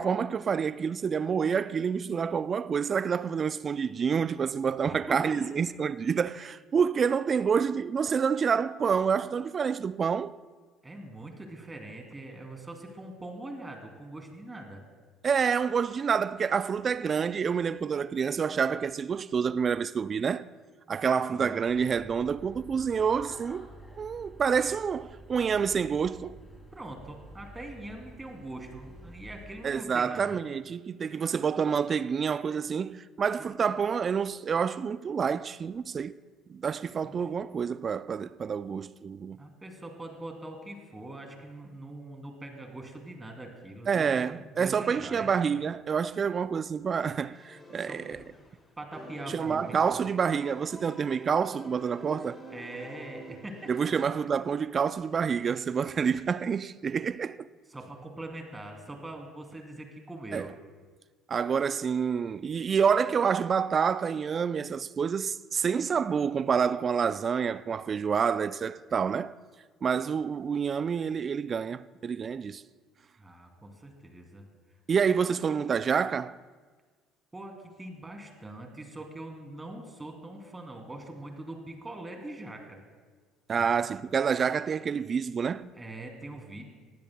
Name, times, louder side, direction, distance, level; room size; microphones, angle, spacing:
voice 1, 0.0-10.3 15.2-20.5 20.9-23.7 24.0-26.4 29.6-36.2 36.5-39.4 43.9-48.2 49.3-52.4 53.7-57.5 60.3-60.4 61.3-69.3 69.8-72.6 74.9-76.4 83.5-85.7, right 6 dB, 40° right, 0.4 m, -28 dB
voice 2, 4.8-5.7 10.8-14.8 21.3-21.5 26.7-30.4 33.4-33.5 37.0-37.1 39.4-45.3 47.8-48.0 48.8-49.8 52.5-53.9 57.7-60.5 73.2-74.5 77.3-82.8 83.5-83.9 85.8-86.6, right 2 dB, 15° right, 2.8 m, -42 dB
sound 1, 21.7-29.7, equal, 5° left, 2.9 m, -50 dB
sound 2, 47.3-48.6 48.9-54.1, equal, 20° left, 2.7 m, -47 dB
20.0 x 15.5 x 2.3 m
hypercardioid pair, 60°, 0 cm